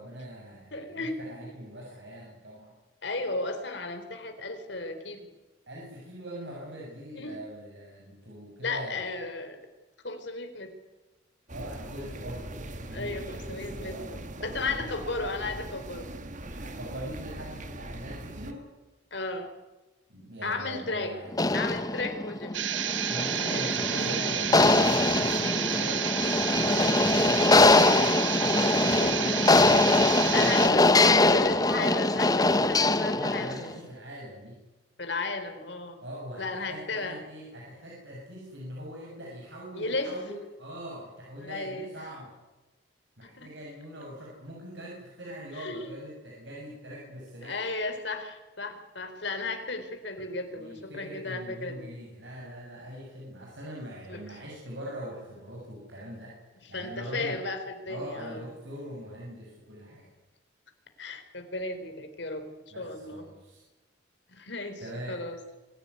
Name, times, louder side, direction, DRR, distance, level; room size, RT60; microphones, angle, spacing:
voice 1, 0.0-2.7 5.7-9.0 11.5-14.9 16.4-18.6 20.1-21.3 23.1-31.1 33.1-34.6 36.0-42.3 43.2-47.6 50.6-56.3 56.7-57.4 57.9-60.1 62.7-63.6 64.8-65.2, equal, 70° right, -3 dB, 6.9 m, -42 dB
voice 2, 0.7-1.2 3.0-5.3 7.1-7.4 8.6-9.6 10.0-10.7 12.9-13.9 14.4-16.1 19.1-19.5 20.4-21.1 21.5-22.6 29.0-29.4 30.3-33.6 35.0-36.0 36.4-37.2 39.7-40.1 41.4-41.9 43.2-43.5 45.5-45.9 47.4-51.9 54.1-54.4 56.7-58.4 61.0-62.4 62.8-63.2 64.3-65.4, left 3 dB, 65° left, 7 dB, 3.9 m, -34 dB
sound 1, 11.5-18.5, right 1 dB, 45° right, 1.8 m, -41 dB
sound 2, 21.3-33.7, left 2 dB, 20° left, 1.2 m, -23 dB
sound 3, 22.5-30.7, right 10 dB, 90° right, 1.4 m, -30 dB
25.5 x 15.5 x 9.7 m, 1.1 s
head